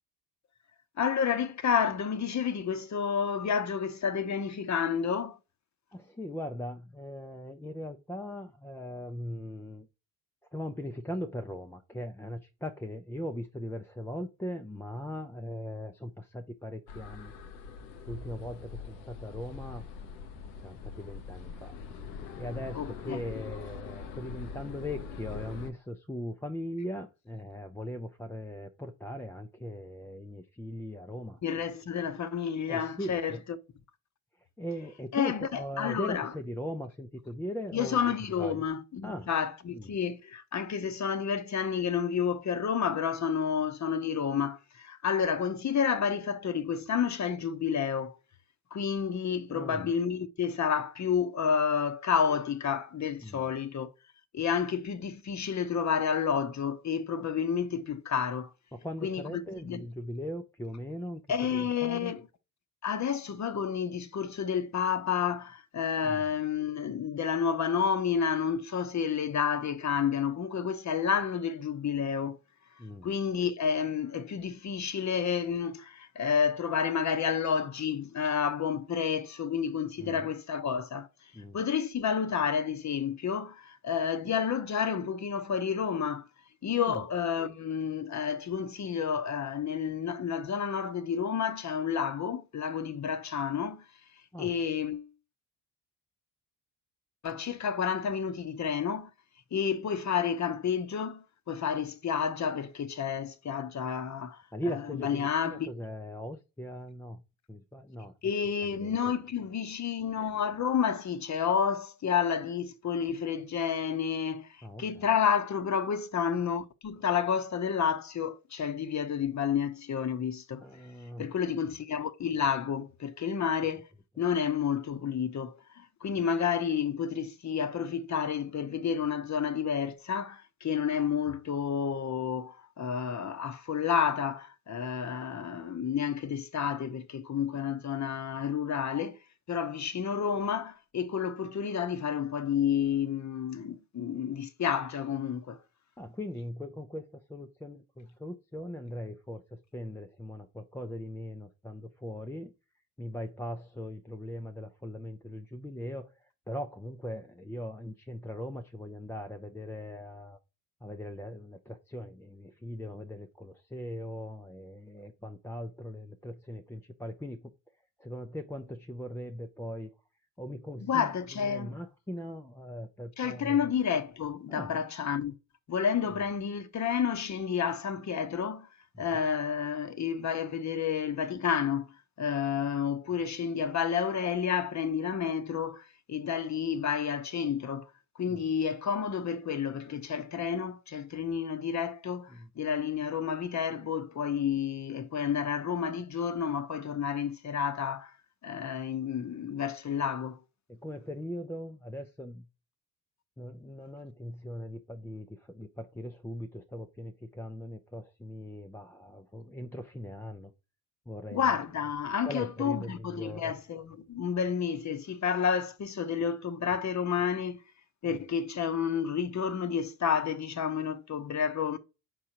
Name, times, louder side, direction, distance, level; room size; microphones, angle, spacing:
voice 1, 1.0-5.4 22.7-23.2 31.4-33.4 35.1-36.3 37.7-48.2 48.7-53.9 54.3-58.5 59.0-59.8 61.3-62.3 62.8-72.4 73.0-81.1 81.5-86.2 86.6-93.8 94.4-95.1 97.2-99.1 99.5-104.4 104.7-105.7 108.2-120.6 121.2-123.9 124.2-139.2 139.5-145.6 170.8-171.8 173.2-175.3 175.7-178.7 179.0-181.9 182.2-187.9 188.2-198.1 198.4-200.4 211.3-217.6 218.0-221.8, left 7 dB, 35° left, 0.8 m, -30 dB
voice 2, 5.9-9.9 10.5-17.3 18.1-19.8 20.6-21.7 22.4-31.4 32.7-33.4 34.6-38.0 38.4-38.6 39.0-39.3 39.7-40.0 49.5-49.9 53.2-53.4 58.7-61.2 61.5-62.1 66.0-66.2 72.8-73.1 80.0-80.3 81.3-81.6 86.9-87.0 94.3-94.5 104.5-107.2 107.5-108.2 108.7-109.1 114.6-115.1 120.6-121.3 146.0-149.4 149.7-152.5 153.0-160.4 160.8-167.5 168.0-169.9 170.4-173.6 174.5-174.7 178.9-179.1 188.3-188.5 192.3-192.5 200.7-202.5 203.4-210.5 211.1-211.5 212.2-213.5 218.1-218.2, left 1 dB, 5° left, 0.4 m, -40 dB
sound 1, 16.9-25.7, left 5 dB, 90° left, 0.7 m, -43 dB
4.5 x 3.7 x 2.8 m
hypercardioid pair, 55°, 50 cm